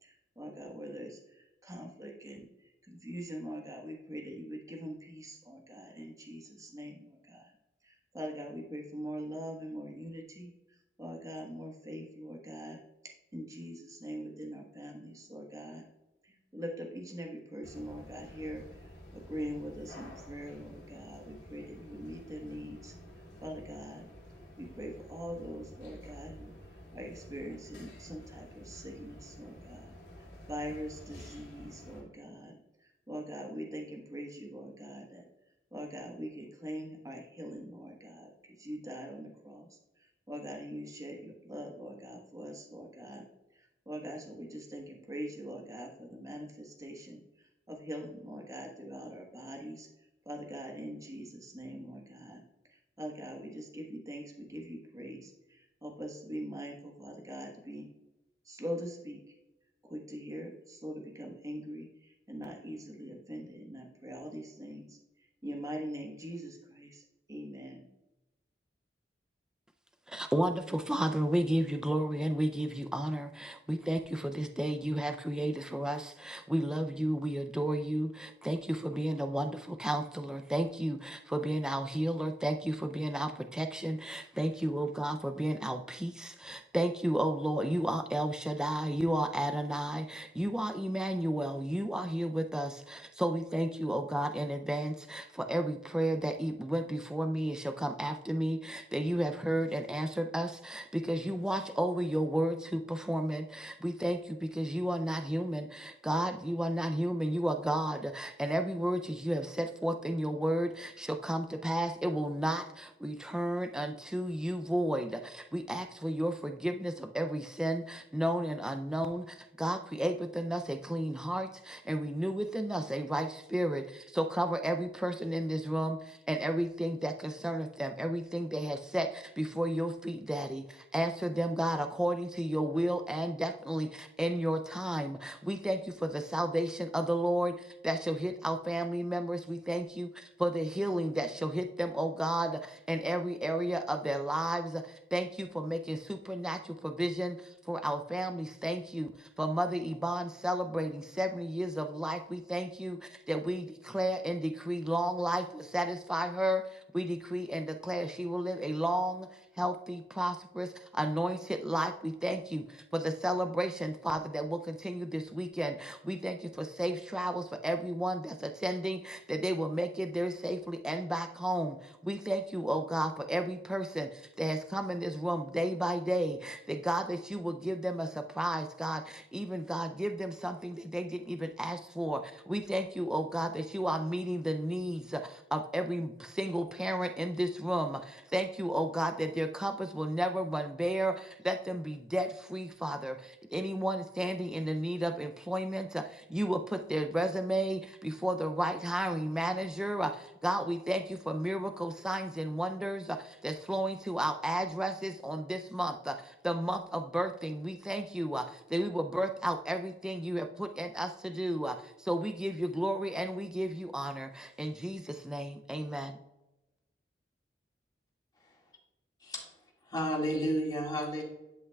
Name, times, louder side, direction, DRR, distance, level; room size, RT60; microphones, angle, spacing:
voice 1, 0.0-7.5 7.8-12.8 13.0-15.8 16.2-22.9 23.4-24.0 24.6-35.3 35.7-43.2 43.5-47.2 47.7-49.9 50.2-52.4 52.7-57.9 58.4-59.3 59.9-67.9, equal, 20° right, 1 dB, 1.2 m, -43 dB
sound 1, 17.6-32.0, equal, 75° left, 2.7 m, -51 dB
voice 2, 70.1-216.2, right 1 dB, 5° right, 5 dB, 0.4 m, -33 dB
voice 3, 219.8-221.2, equal, 25° left, -1 dB, 1.8 m, -32 dB
11.0 x 5.7 x 2.3 m, 0.95 s
head